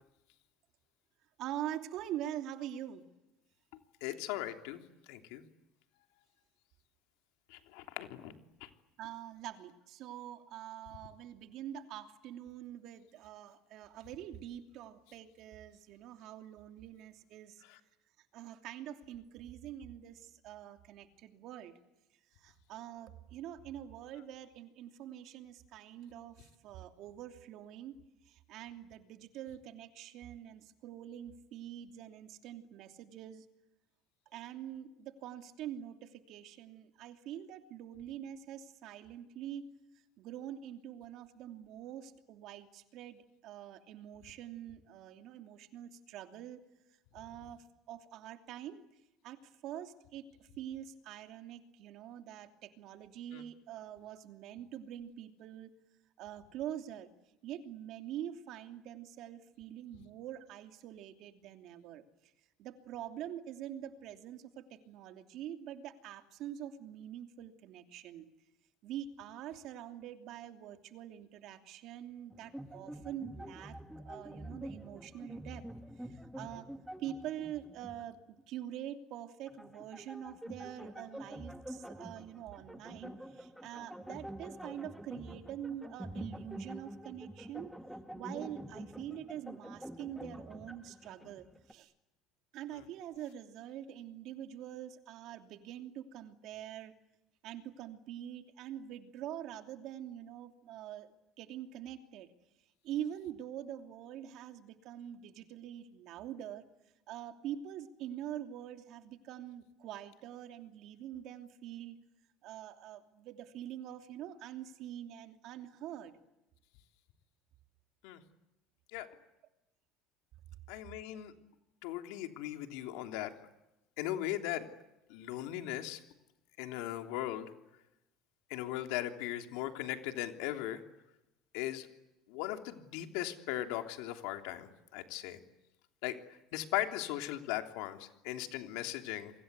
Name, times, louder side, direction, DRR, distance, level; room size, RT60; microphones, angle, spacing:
voice 1, 1.4-3.0 9.0-17.6 18.3-21.7 22.4-28.0 28.3-33.4 34.3-39.7 40.2-46.6 47.1-47.6 47.9-48.8 49.2-55.7 56.2-57.1 57.4-62.0 62.6-68.3 68.8-73.8 74.0-75.6 76.0-76.7 77.0-87.7 88.1-91.9 92.5-96.9 97.4-101.1 101.4-102.3 102.8-106.6 107.1-112.0 112.4-116.2, right 11 dB, 60° right, 6 dB, 2.9 m, -45 dB
voice 2, 4.0-4.8 5.1-5.4 7.5-8.3 8.6-8.7 17.6-17.8 53.3-53.4 92.7-92.9 118.0-118.2 118.9-119.1 120.7-121.3 121.8-123.3 124.0-124.7 125.1-126.0 126.6-127.5 128.5-130.8 131.5-131.9 132.3-135.4 136.0-139.3, left 14 dB, 85° left, 5 dB, 3.2 m, -38 dB
sound 1, 72.3-78.1 78.4-78.5 79.5-91.7, right 1 dB, ahead, 1.6 m, -47 dB
28.5 x 24.5 x 8.3 m, 0.92 s
cardioid pair, 140°, 0 cm